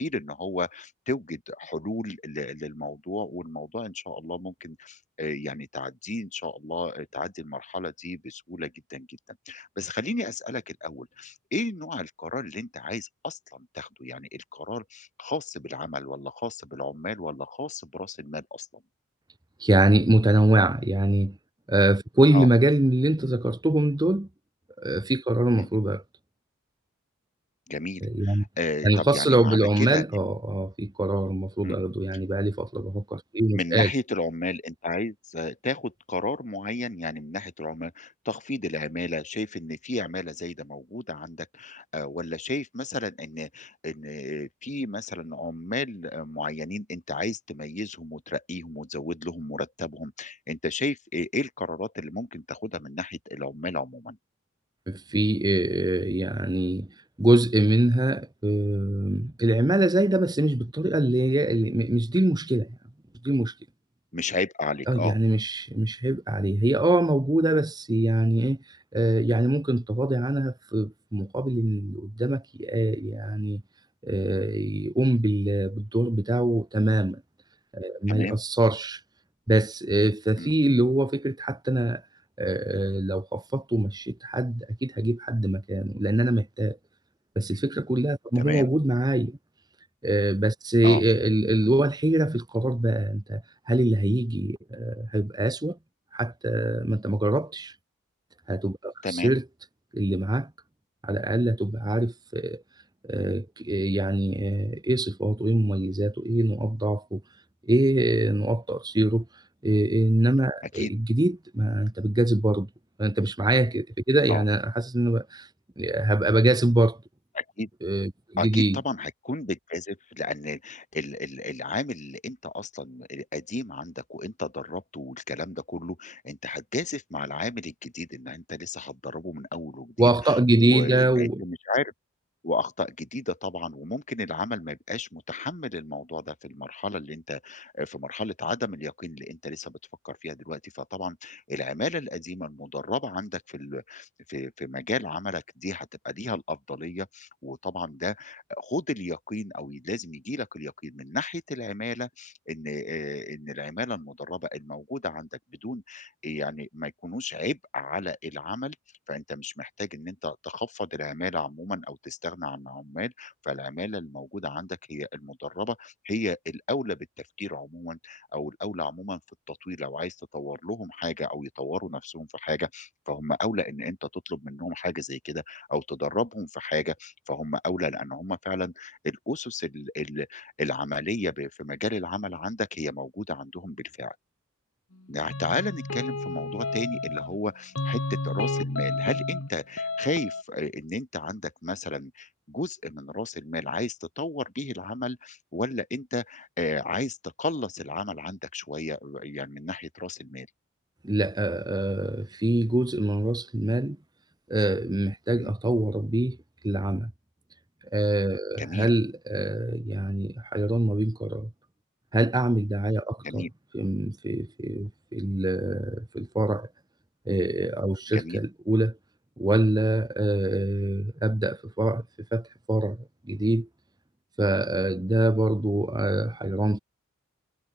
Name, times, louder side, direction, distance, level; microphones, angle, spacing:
voice 1, 0.0-9.2 9.5-18.7 22.3-22.5 25.5-25.7 27.7-30.3 31.6-31.8 33.5-54.2 64.1-65.2 78.1-78.4 80.4-80.5 88.4-88.7 90.8-91.0 99.0-99.3 110.7-110.9 114.3-114.4 117.3-117.7 118.4-131.9 132.4-139.8 140.0-155.3 155.6-158.7 159.1-169.2 169.5-184.1 185.1-200.5 205.3-205.5 208.6-208.9 213.2-213.5 218.1-218.4, left 3 dB, 35° left, 3.2 m, -33 dB
voice 2, 19.6-21.4 21.7-24.3 24.8-26.0 28.0-28.4 28.8-33.9 54.9-56.9 57.2-62.8 63.2-63.5 64.9-73.6 74.0-77.2 77.7-79.0 79.5-82.0 82.4-86.8 87.4-89.4 90.0-95.8 96.1-97.8 98.5-99.4 99.9-100.5 101.0-102.6 103.0-107.2 107.7-112.7 113.0-115.5 115.8-117.0 117.8-118.8 130.0-131.4 201.0-204.0 204.5-206.4 206.6-207.1 207.9-211.5 212.1-213.4 213.7-216.7 217.3-219.0 219.4-222.0 222.3-223.0 223.3-223.7 224.4-226.8, right 1 dB, 20° right, 0.9 m, -24 dB
sound 1, 185.3-187.4 187.8-189.5 189.8-190.4, left 3 dB, 65° left, 1.7 m, -30 dB
head